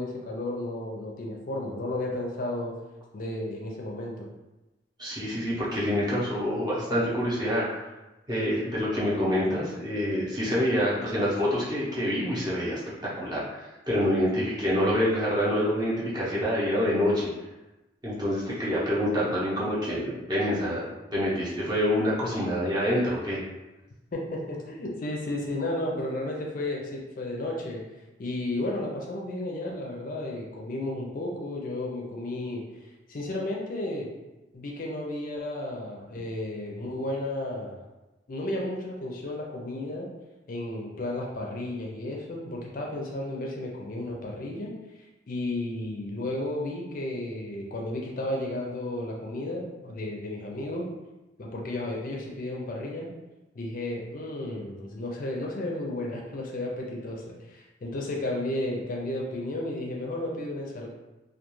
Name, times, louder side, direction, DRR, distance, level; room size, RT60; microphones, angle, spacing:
voice 1, 0.0-2.7 3.1-4.3 24.1-27.8 28.2-32.6 33.1-34.1 34.5-37.8 38.3-40.1 40.5-44.7 45.3-50.9 51.4-53.1 53.5-60.9, left 1 dB, 45° left, -1 dB, 0.4 m, -33 dB
voice 2, 5.0-7.9 8.3-17.3 18.0-23.4, equal, 20° right, -7 dB, 0.7 m, -27 dB
2.3 x 2.2 x 3.0 m, 1.1 s
head